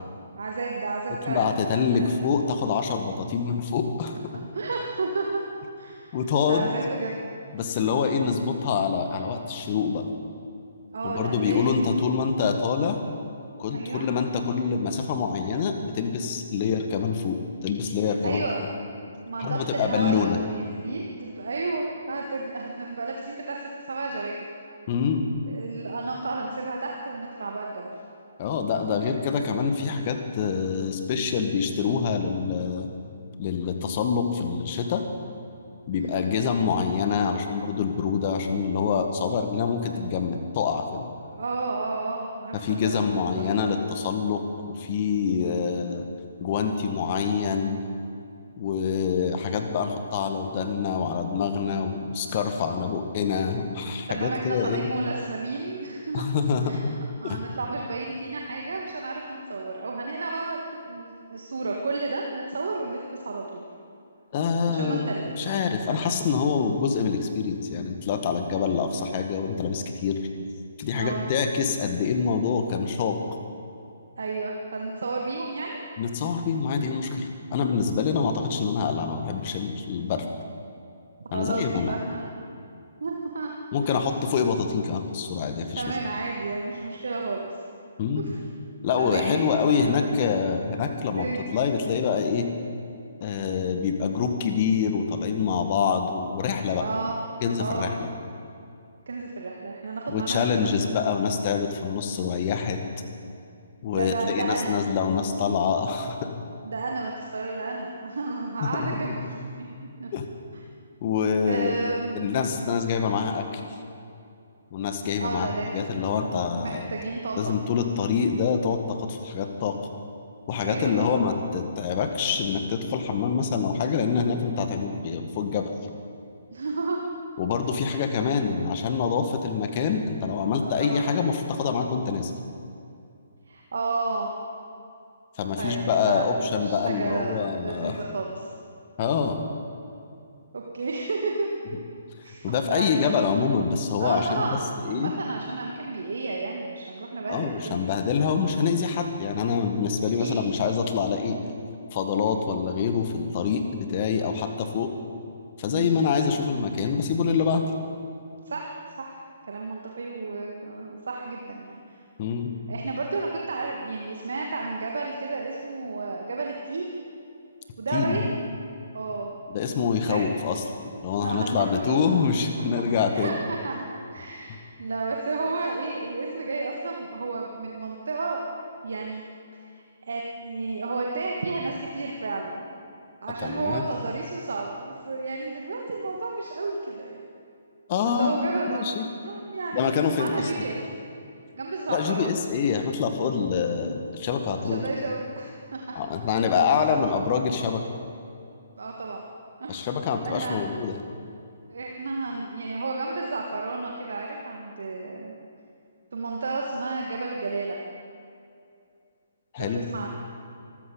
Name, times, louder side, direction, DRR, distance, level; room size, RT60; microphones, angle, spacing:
voice 1, 0.4-2.1 4.5-5.4 5.8-6.1 6.5-7.2 10.9-11.9 13.7-14.1 16.6-16.7 18.2-18.6 19.3-24.3 25.5-27.9 35.9-36.2 41.2-43.8 54.1-56.3 56.6-56.8 57.2-60.6 60.9-63.7 64.7-65.6 70.9-71.2 74.2-75.8 78.1-78.3 81.3-82.4 83.0-83.5 85.8-87.5 88.3-88.4 89.0-90.0 91.1-91.4 96.8-97.2 97.6-97.9 99.1-100.8 103.9-104.8 106.6-109.7 110.0-110.1 111.5-112.2 115.1-117.5 120.6-121.2 126.5-127.0 130.6-131.1 133.5-134.3 135.6-138.5 140.5-141.5 142.2-143.2 144.0-147.9 150.2-150.4 155.7-156.0 158.4-159.2 159.5-162.0 162.7-166.9 167.8-168.6 168.9-169.4 170.0-170.3 171.2-172.0 173.1-178.4 178.8-179.2 180.0-182.7 183.2-187.3 188.0-188.9 189.2-190.8 191.6-192.4 194.5-196.0 198.8-199.2 199.6-199.9 200.2-200.7 201.7-205.3 206.1-207.8 209.6-210.1, right 3 dB, 60° right, 0 dB, 1.7 m, -32 dB
voice 2, 1.3-4.4 6.1-6.7 7.5-10.0 11.0-13.0 13.6-18.4 19.4-20.4 24.9-25.2 28.4-32.9 33.4-35.0 35.9-41.0 42.5-46.0 46.4-47.8 48.6-54.9 56.1-56.9 57.2-57.4 64.3-70.2 70.8-73.2 76.0-80.2 81.3-81.9 83.7-85.8 88.0-88.3 88.8-91.3 91.5-92.5 93.2-96.8 97.4-98.1 100.1-102.8 103.8-106.4 108.6-109.3 110.1-110.2 111.0-111.7 112.1-113.7 114.7-116.9 117.4-119.8 120.5-125.7 127.4-132.3 135.4-138.0 139.0-139.4 142.4-144.6 144.8-145.1 147.3-151.4 151.9-154.9 155.6-157.6 162.2-162.5 167.9-168.2 169.5-173.4 174.5-174.6 183.4-183.8 187.9-189.1 189.7-190.5 191.9-194.8 195.9-197.8 199.7-201.0 209.5-209.8, left 6 dB, 35° left, 6 dB, 1.6 m, -26 dB
24.5 x 14.0 x 4.0 m, 2.5 s
figure-of-eight pair, 135°, 0 cm